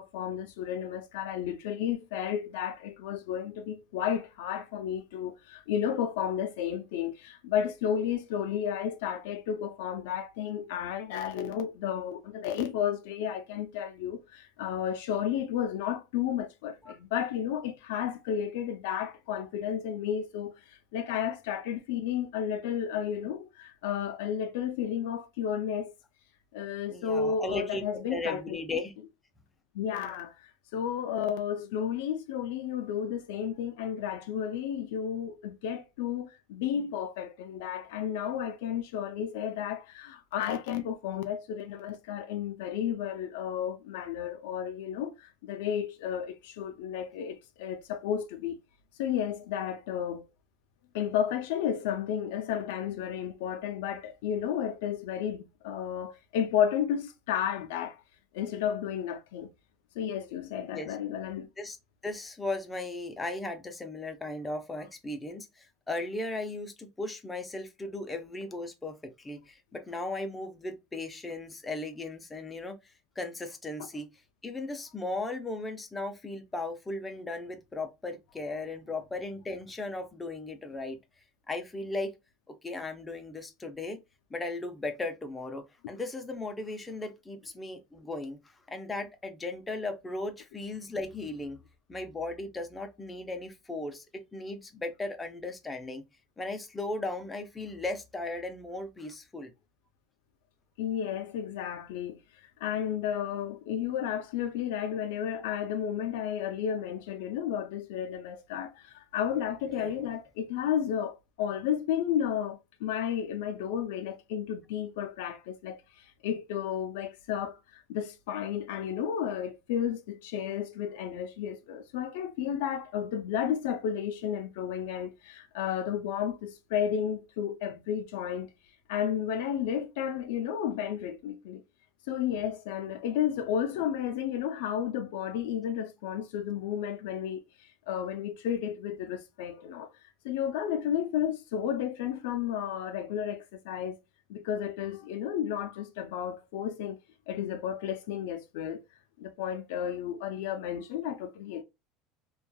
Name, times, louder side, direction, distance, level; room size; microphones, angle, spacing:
voice 1, 0.0-25.9 26.5-28.6 29.7-48.6 49.0-50.2 50.9-58.0 58.3-59.5 60.0-61.5 100.8-102.2 102.6-128.5 128.9-131.6 132.1-139.9 140.2-144.0 144.3-147.0 147.3-148.8 149.2-151.6, left 9 dB, 80° left, 0.4 m, -32 dB
voice 2, 26.9-27.8 28.1-28.9 60.7-61.0 61.6-61.8 62.0-74.1 74.4-81.0 81.5-82.1 82.5-84.0 84.3-91.6 91.9-94.0 94.3-96.0 96.4-99.5 109.7-109.9, left 2 dB, 10° left, 0.4 m, -37 dB
2.7 x 2.2 x 2.2 m
cardioid pair, 175°, 0 cm